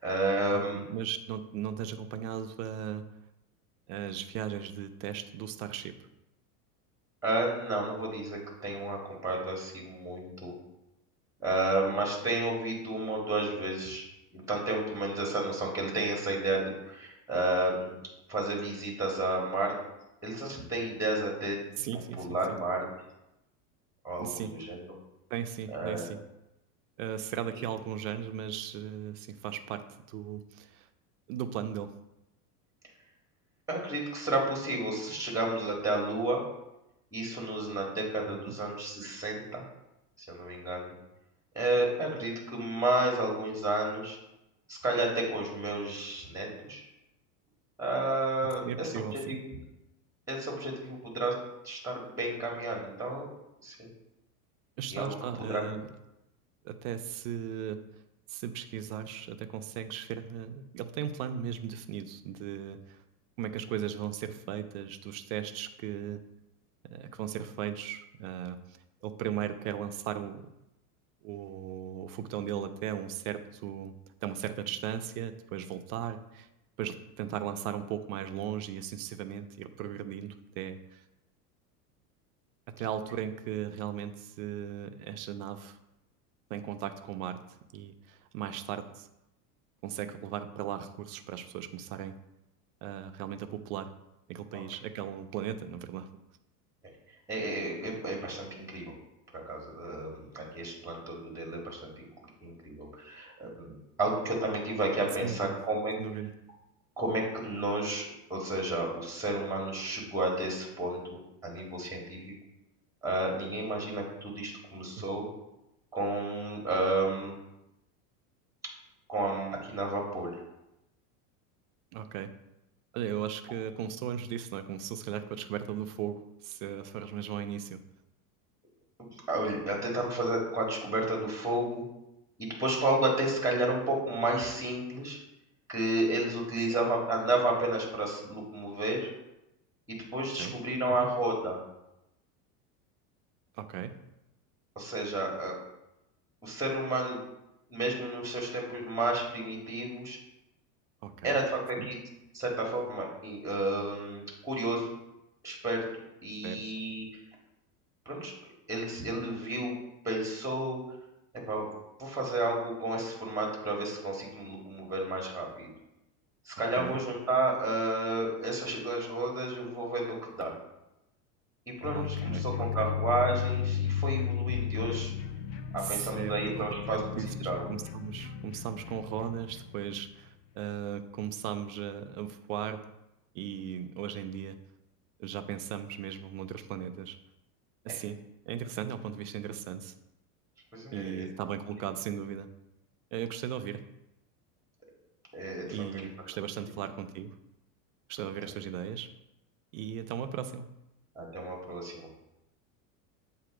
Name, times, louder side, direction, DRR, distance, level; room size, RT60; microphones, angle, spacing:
voice 1, 0.0-0.8 7.2-10.5 11.4-14.1 14.3-18.0 18.3-19.7 20.2-21.6 22.2-22.8 24.0-24.9 25.7-26.0 33.7-36.4 37.1-39.6 40.2-40.9 41.5-44.2 44.7-46.9 47.8-49.5 50.3-51.3 51.6-53.3 53.6-53.9 54.9-55.1 55.5-55.6 94.5-94.6 97.3-98.9 99.3-102.1 102.4-106.0 107.0-112.3 113.0-115.3 115.9-117.3 119.1-120.4 129.0-131.8 132.4-135.2 135.7-139.1 139.9-141.6 144.7-145.5 146.4-147.2 147.7-150.2 151.2-152.0 152.3-154.9 155.4-155.8 156.2-157.1 158.0-159.7 160.0-160.8 161.5-161.7 162.0-165.7 166.4-170.5 171.7-175.1 175.7-177.0 177.4-177.6 187.9-188.0 190.7-191.2 195.3-196.0 198.4-198.5 201.1-202.1, right 2 dB, 5° right, 0 dB, 1.7 m, -32 dB
voice 2, 0.5-3.0 3.9-5.9 21.8-22.3 24.2-24.5 25.3-26.2 27.0-29.8 30.1-30.9 31.3-31.9 38.3-38.6 48.6-49.4 54.8-55.9 56.6-57.8 58.3-63.0 63.4-66.2 66.9-68.6 69.0-70.4 71.2-73.9 74.2-76.5 76.8-81.0 82.8-85.8 86.5-87.4 87.7-89.1 89.8-92.2 92.8-93.9 94.3-96.1 105.2-105.5 106.0-106.3 121.9-122.3 122.9-127.8 140.4-140.5 141.0-141.1 143.6-143.9 151.0-151.4 151.8-151.9 156.4-156.6 166.8-167.0 171.9-172.4 172.8-172.9 175.8-176.7 176.9-182.8 183.3-184.6 185.2-187.2 187.8-188.2 188.5-189.9 190.9-192.5 193.1-193.8 195.6-197.3 198.1-199.1 199.7-200.7, right 10 dB, 60° right, 9 dB, 0.7 m, -37 dB
sound 1, 171.8-180.1, left 9 dB, 55° left, 0.6 m, -34 dB
7.7 x 2.8 x 5.0 m, 0.90 s
supercardioid pair, 120°, 46 cm